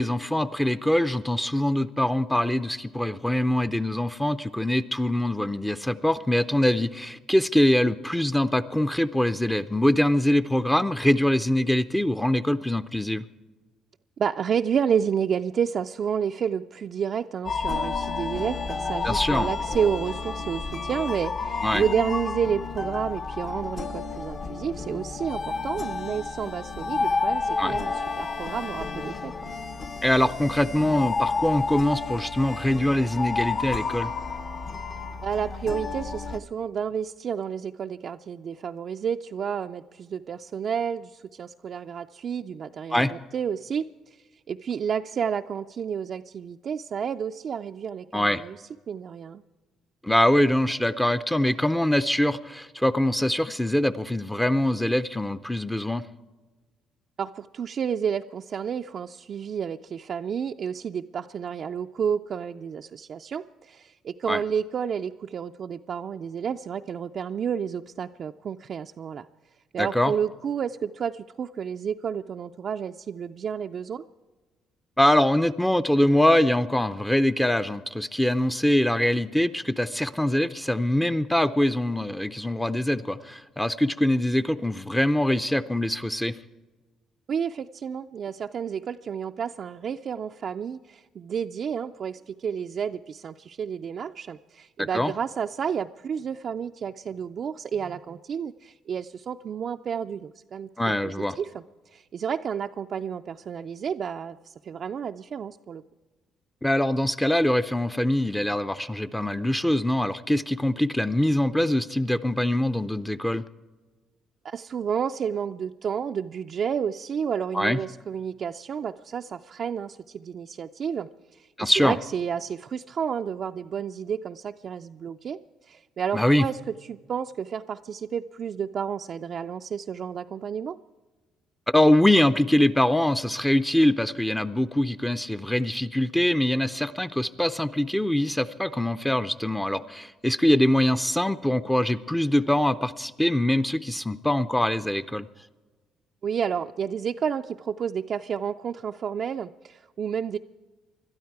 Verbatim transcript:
Les enfants après l'école, j'entends souvent d'autres parents parler de ce qui pourrait vraiment aider nos enfants. Tu connais, tout le monde voit midi à sa porte, mais à ton avis, qu'est-ce qui a le plus d'impact concret pour les élèves? Moderniser les programmes, réduire les inégalités ou rendre l'école plus inclusive? Bah, réduire les inégalités, ça a souvent l'effet le plus direct hein, sur la réussite des élèves, car ça Bien agit sur sûr. l'accès aux ressources et au soutien, mais Ouais. moderniser les programmes et puis rendre l'école plus inclusive, c'est aussi important, mais sans base solide, le problème c'est que Ouais. même un super programme aura peu d'effet, quoi. Et alors concrètement, par quoi on commence pour justement réduire les inégalités à l'école? Bah, la priorité, ce serait souvent d'investir dans les écoles des quartiers défavorisés, tu vois, mettre plus de personnel, du soutien scolaire gratuit, du matériel Ouais. adapté aussi. Et puis l'accès à la cantine et aux activités, ça aide aussi à réduire l'écart de Ouais. réussite, mine de rien. Bah oui, non, je suis d'accord avec toi, mais comment on assure, tu vois, comment on s'assure que ces aides elles profitent vraiment aux élèves qui en ont le plus besoin? Alors pour toucher les élèves concernés, il faut un suivi avec les familles et aussi des partenariats locaux comme avec des associations. Et quand Ouais. l'école, elle écoute les retours des parents et des élèves, c'est vrai qu'elle repère mieux les obstacles concrets à ce moment-là. Mais alors pour D'accord. le coup, est-ce que toi, tu trouves que les écoles de ton entourage, elles ciblent bien les besoins? Bah, alors honnêtement, autour de moi, il y a encore un vrai décalage entre ce qui est annoncé et la réalité, puisque tu as certains élèves qui savent même pas à quoi ils ont, heu, qu'ils ont droit à des aides, quoi. Alors est-ce que tu connais des écoles qui ont vraiment réussi à combler ce fossé? Oui, effectivement, il y a certaines écoles qui ont mis en place un référent famille dédié hein, pour expliquer les aides et puis simplifier les démarches. Et ben, D'accord. grâce à ça, il y a plus de familles qui accèdent aux bourses et à la cantine et elles se sentent moins perdues. Donc, c'est quand même très Ouais, je vois. positif. Et c'est vrai qu'un accompagnement personnalisé, bah, ça fait vraiment la différence pour le coup. Mais alors dans ce cas-là, le référent famille, il a l'air d'avoir changé pas mal de choses, non? Alors qu'est-ce qui complique la mise en place de ce type d'accompagnement dans d'autres écoles? Bah, souvent, c'est le manque de temps, de budget aussi, ou alors une Ouais, mauvaise communication. Bah, tout ça, ça freine hein, ce type d'initiative. Et bien c'est vrai sûr. que c'est assez frustrant hein, de voir des bonnes idées comme ça qui restent bloquées. Mais alors Bah oui. toi, est-ce que tu penses que faire participer plus de parents, ça aiderait à lancer ce genre d'accompagnement? Alors oui, impliquer les parents, ça serait utile parce qu'il y en a beaucoup qui connaissent les vraies difficultés, mais il y en a certains qui osent pas s'impliquer ou ils savent pas comment faire justement. Alors, est-ce qu'il y a des moyens simples pour encourager plus de parents à participer, même ceux qui ne sont pas encore à l'aise à l'école? Oui, alors il y a des écoles hein, qui proposent des cafés rencontres informels ou même des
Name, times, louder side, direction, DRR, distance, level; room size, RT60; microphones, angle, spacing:
voice 1, 0.0-13.2 19.0-19.5 21.6-21.8 27.6-27.8 30.0-34.1 42.9-43.1 48.1-48.4 50.0-56.1 64.3-64.4 69.8-70.1 75.0-86.4 94.8-95.1 100.8-101.4 106.6-113.4 117.5-117.8 121.6-122.0 126.1-126.4 131.7-145.3, left 1 dB, 5° left, 12 dB, 0.5 m, -23 dB
voice 2, 14.2-29.5 35.2-44.2 44.5-48.6 48.9-49.4 57.2-69.3 69.7-74.0 87.3-100.7 101.0-101.6 101.9-105.8 114.4-121.1 121.4-125.4 125.7-126.6 126.9-130.8 146.2-150.4, right 7 dB, 50° right, 5 dB, 0.4 m, -30 dB
sound 1, 17.4-36.4, left 4 dB, 40° left, 0.8 m, -30 dB
21.5 x 12.5 x 4.7 m, 1.3 s
cardioid pair, 85°, 0 cm